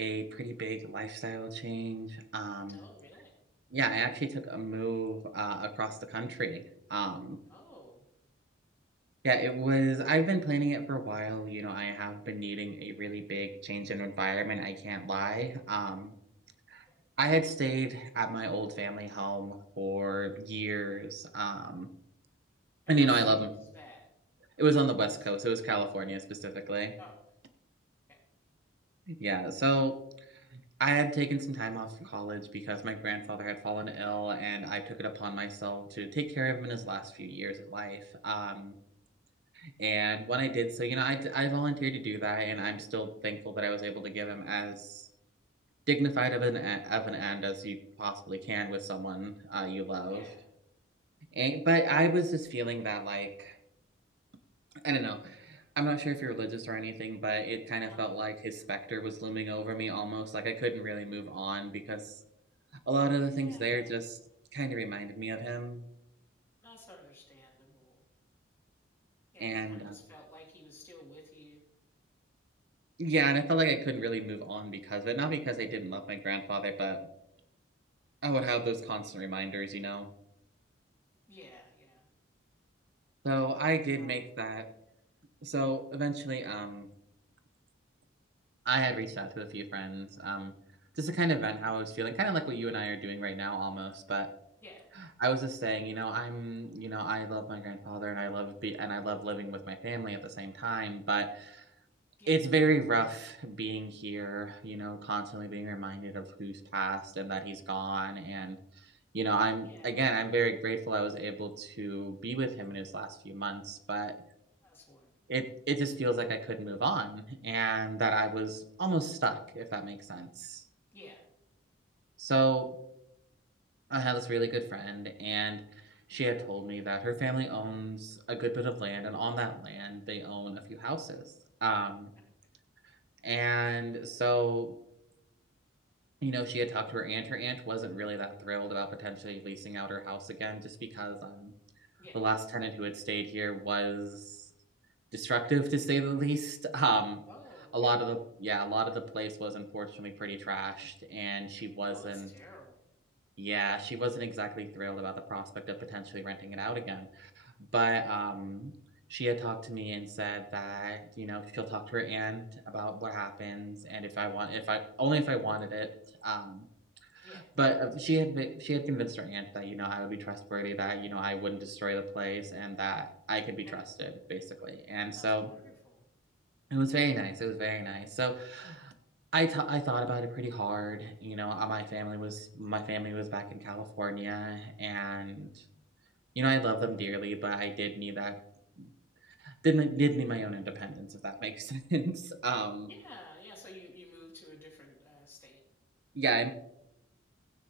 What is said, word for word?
A pretty big lifestyle change, um, yeah, I actually took a move, uh, across the country, um Yeah, it was I've been planning it for a while, you know, I have been needing a really big change in environment, I can't lie, um, I had stayed at my old family home for years, um, and, you know, I love 'em. It was on the West Coast, it was California, specifically. Yeah, so, I had taken some time off from college because my grandfather had fallen ill, and I took it upon myself to take care of him in his last few years of life, um, and when I did so, you know, I d I volunteered to do that, and I'm still thankful that I was able to give him as dignified of an e of an end as you possibly can with someone, uh, you love. And but I was just feeling that, like I don't know, I'm not sure if you're religious or anything, but it kinda felt like his specter was looming over me almost, like, I couldn't really move on because a lot of the things there just kinda reminded me of him. And, uh Yeah, and I felt like I couldn't really move on because of it, not because I didn't love my grandfather, but I would have those constant reminders, you know? So, I did make that so, eventually, um I had reached out to a few friends, um, just to kind of vent how I was feeling, kinda like what you and I are doing right now almost, but I was just saying, you know, I'm you know, I love my grandfather, and I love be and I love living with my family at the same time, but it's very rough being here, you know, constantly being reminded of who's passed and that he's gone, and, you know, I'm again, I'm very grateful I was able to be with him in his last few months, but it it just feels like I couldn't move on, and that I was almost stuck, if that makes sense. So, I have this really good friend, and she had told me that her family owns a good bit of land, and on that land, they own a few houses, um, and so you know, she had talked to her aunt, her aunt wasn't really that thrilled about potentially leasing out her house again just because, um, the last tenant who had stayed here was destructive, to say the least, um, a lot of the yeah, a lot of the place was unfortunately pretty trashed, and she wasn't yeah, she wasn't exactly thrilled about the prospect of potentially renting it out again, but, um, she had talked to me and said that, you know, she'll talk to her aunt about what happens, and if I want if I only if I wanted it, um, but, uh, she had b she had convinced her aunt that, you know, I would be trustworthy, that, you know, I wouldn't destroy the place, and that I could be trusted, basically, and so it was very nice, it was very nice, so, I thought I thought about it pretty hard, you know, uh, my family was my family was back in California, and, you know, I love them dearly, but I did need that didn't did need my own independence, if that makes sense, um Yeah, I'm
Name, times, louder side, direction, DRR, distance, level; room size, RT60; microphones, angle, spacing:
voice 1, 0.0-2.8 3.7-6.6 6.9-7.4 9.2-16.1 16.7-16.8 17.2-21.9 22.9-23.5 24.6-26.9 29.1-29.9 30.5-38.7 39.6-45.1 45.9-50.2 51.3-53.6 54.8-62.1 62.9-64.2 64.5-65.8 69.4-69.9 73.0-77.1 78.2-80.1 83.2-84.7 85.4-86.9 88.6-90.5 91.0-94.3 95.2-101.6 102.3-108.6 109.1-114.1 115.3-120.6 122.2-122.7 123.9-125.6 126.1-131.2 131.6-132.1 133.2-134.7 136.2-141.5 142.1-144.4 145.1-147.2 147.7-152.3 153.4-158.7 159.1-165.9 166.2-166.7 167.1-175.5 176.7-178.9 179.3-185.6 186.4-188.4 188.8-188.9 189.4-192.9 196.1-196.5, right 3 dB, 55° right, 9 dB, 0.8 m, -32 dB
voice 2, 2.7-3.3 7.5-8.0 16.9-17.0 22.9-24.1 27.0-27.2 28.1-28.2 50.1-50.5 57.8-58.0 63.3-64.0 66.6-68.0 69.3-71.6 81.3-82.1 83.9-84.2 94.6-94.9 102.2-102.3 109.6-110.2 114.6-115.1 120.9-121.2 142.0-142.2 147.3-148.0 151.9-152.8 167.2-167.4 173.6-173.8 175.1-176.0 192.9-195.6, left 1 dB, 10° left, -2 dB, 2.4 m, -53 dB
16.5 x 9.6 x 2.9 m, 0.82 s
head